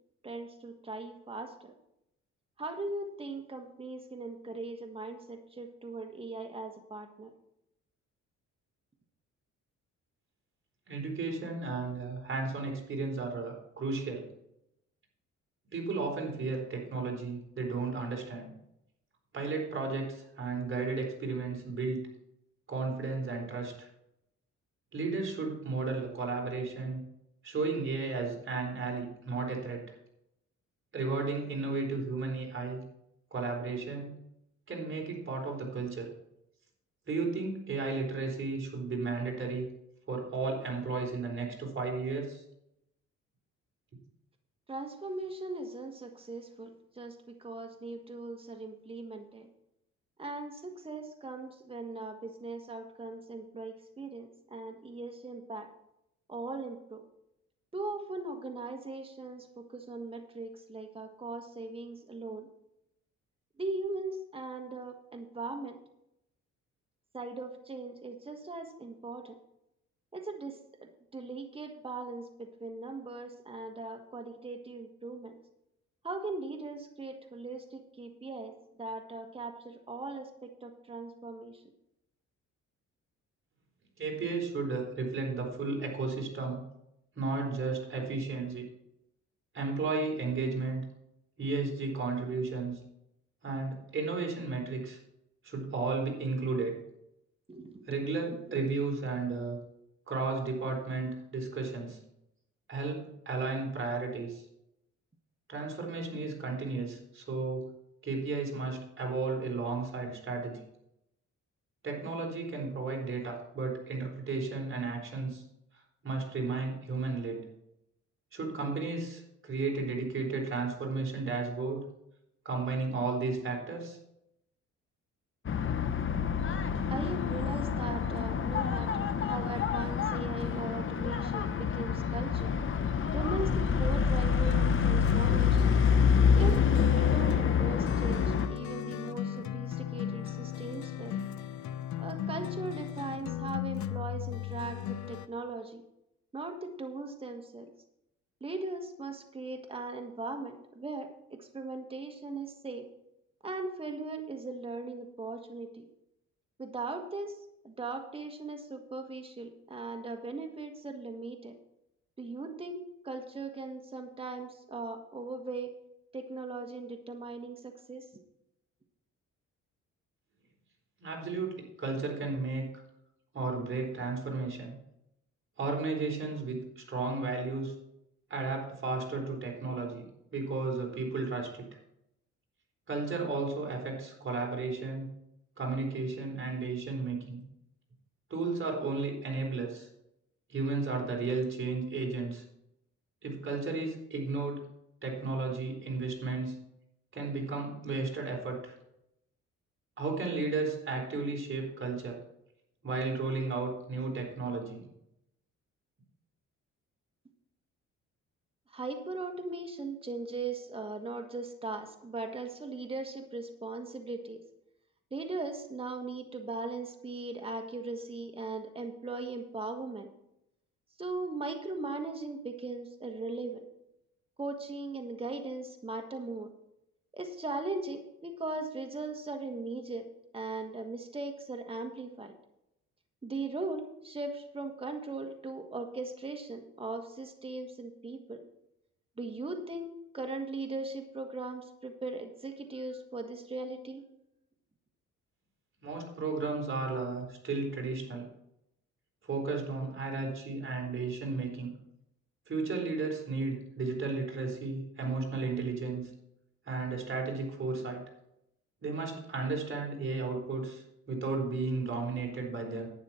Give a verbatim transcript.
tends to thrive faster. How do you think companies can encourage a mindset shift toward A I as a partner? Education and uh, hands on experience are uh, crucial. People often fear technology they don't understand. Pilot projects and guided experiments build confidence and trust. Leaders should model collaboration, showing A I as an ally, not a threat. Rewarding innovative human A I collaboration can make it part of the culture. Do you think A I literacy should be mandatory for all employees in the next five years? Transformation isn't successful just because new tools are implemented. And success comes when uh, business outcomes, employee experience, and E S G impact all improve. Too often, organizations focus on metrics like uh, cost savings alone. The humans and uh, environment side of change is just as important. It's a dis- delicate balance between numbers and uh, qualitative improvements. How can leaders create holistic K P Is that uh, capture all aspects of transformation? K P I should uh, reflect the full ecosystem, not just efficiency. Employee engagement, E S G contributions, and innovation metrics should all be included. Regular reviews and uh, cross department discussions help align priorities. Transformation is continuous, so K P Is must evolve alongside strategy. Technology can provide data, but interpretation and actions must remain human led. Should companies create a dedicated transformation dashboard combining all these factors? I have realized that uh, no matter how advanced A I or automation becomes culture, remains the core driver of transformation. If we don't address change, even the most sophisticated systems fail. A culture defines how employees interact with technology, not the tools themselves. Leaders must create an environment where experimentation is safe and failure is a learning opportunity. Without this, adaptation is superficial and uh, benefits are limited. Do you think culture can sometimes uh, overweigh technology in determining success? Absolutely. Culture can make or break transformation. Organizations with strong values adapt faster to technology because uh, people trust it. Culture also affects collaboration, communication, and decision making. Tools are only enablers. Humans are the real change agents. If culture is ignored, technology investments can become wasted effort. How can leaders actively shape culture while rolling out new technology? Hyperautomation changes uh, not just tasks but also leadership responsibilities. Leaders now need to balance speed, accuracy, and employee empowerment. So, micromanaging becomes irrelevant. Coaching and guidance matter more. It's challenging because results are immediate and uh, mistakes are amplified. The role shifts from control to orchestration of systems and people. Do you think current leadership programs prepare executives for this reality? Most programs are uh, still traditional, focused on hierarchy and decision making. Future leaders need digital literacy, emotional intelligence, and strategic foresight. They must understand A I outputs without being dominated by them.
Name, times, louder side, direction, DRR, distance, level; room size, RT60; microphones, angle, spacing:
voice 1, 0.2-1.7 2.6-7.3 44.7-49.5 50.2-55.7 56.3-57.0 57.7-62.5 63.6-65.8 67.1-69.4 70.1-75.3 76.0-81.6 97.5-97.9 126.9-132.5 133.1-135.7 136.3-141.2 142.0-145.8 146.3-147.7 148.4-152.9 153.4-155.9 156.6-157.4 157.6-161.6 162.2-165.7 166.1-168.2 208.7-214.4 215.1-220.1 221.0-223.6 224.4-226.5 227.1-230.0 230.3-232.3 233.2-238.4 239.2-239.9 240.1-244.0, right 3 dB, 20° right, 4 dB, 1.5 m, -39 dB
voice 2, 10.9-14.3 15.7-18.5 19.3-22.0 22.7-23.9 24.9-27.0 27.4-29.8 30.9-32.8 33.3-34.2 34.7-36.1 37.1-39.7 40.1-42.4 84.0-86.6 87.2-88.7 89.5-90.8 91.4-92.8 93.4-95.0 95.4-96.8 97.9-99.6 100.1-102.0 102.7-104.4 105.5-107.7 108.0-110.6 111.8-115.4 116.0-117.4 118.3-121.8 122.4-124.0 171.0-171.5 171.8-172.7 173.3-174.8 175.6-177.7 178.3-180.1 180.3-181.7 182.9-185.1 185.6-187.4 188.3-189.9 190.5-192.4 193.2-194.6 195.0-196.5 197.1-198.7 200.0-202.2 202.8-204.8 245.8-248.3 249.3-251.7 252.5-256.1 256.7-258.0 258.8-262.9, right 4 dB, 40° right, 1 dB, 4.2 m, -34 dB
sound 1, 125.4-138.5, left 7 dB, 40° left, 0.9 m, -27 dB
sound 2, 133.9-145.3, left 11 dB, 70° left, 0.8 m, -37 dB
11.5 x 9.4 x 4.3 m, 0.80 s
cardioid pair, 90°, 30 cm